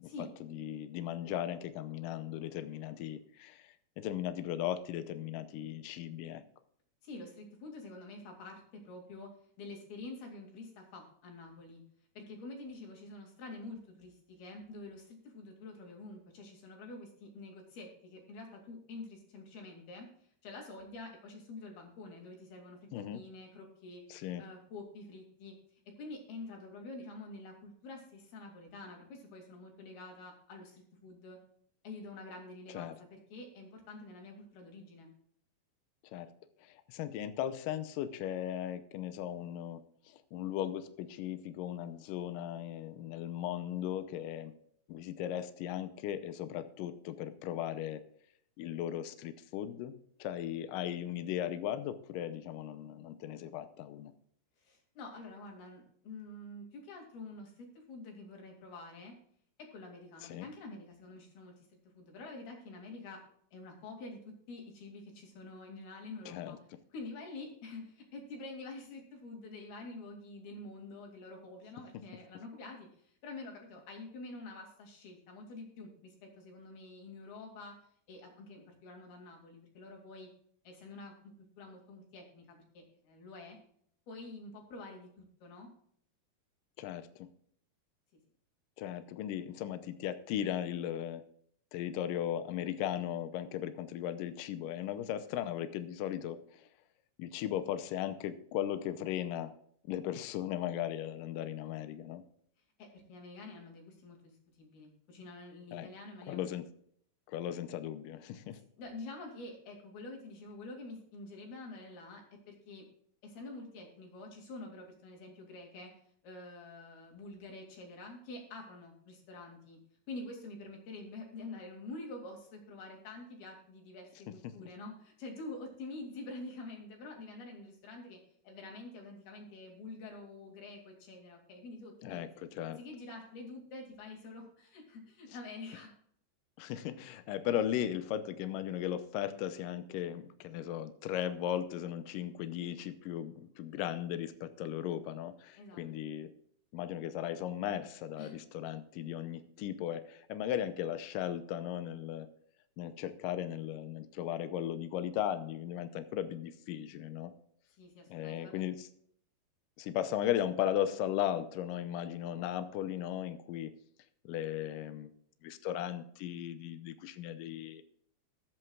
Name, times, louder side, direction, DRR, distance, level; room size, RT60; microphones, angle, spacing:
voice 1, 0.0-6.4 22.9-23.2 24.1-24.4 32.7-33.0 36.1-36.3 36.6-39.8 40.3-44.5 44.9-48.0 48.6-49.9 50.2-54.1 60.3-60.5 66.3-66.6 86.8-87.3 88.8-91.2 91.7-96.7 97.2-99.5 99.9-102.2 105.7-105.9 106.3-106.6 107.3-108.6 124.4-124.5 132.0-132.8 136.6-146.3 146.7-152.3 152.8-157.3 158.1-158.9 159.8-163.7 164.3-165.1 165.4-167.8, left 11 dB, 85° left, 10 dB, 1.9 m, -37 dB
voice 2, 7.0-9.3 9.6-11.8 12.2-20.1 20.4-25.5 26.0-31.4 31.8-35.1 54.6-59.1 59.7-61.7 61.9-63.2 63.5-66.6 66.9-77.8 78.1-80.3 80.6-83.6 84.1-85.7 102.8-106.5 108.5-112.9 113.2-115.9 116.2-119.8 120.1-128.2 128.4-132.4 132.8-135.9 145.6-145.8 148.2-148.4 157.8-158.6, left 2 dB, 65° left, 2 dB, 4.4 m, -47 dB
21.5 x 7.6 x 2.4 m, 0.64 s
omnidirectional pair, 4.8 m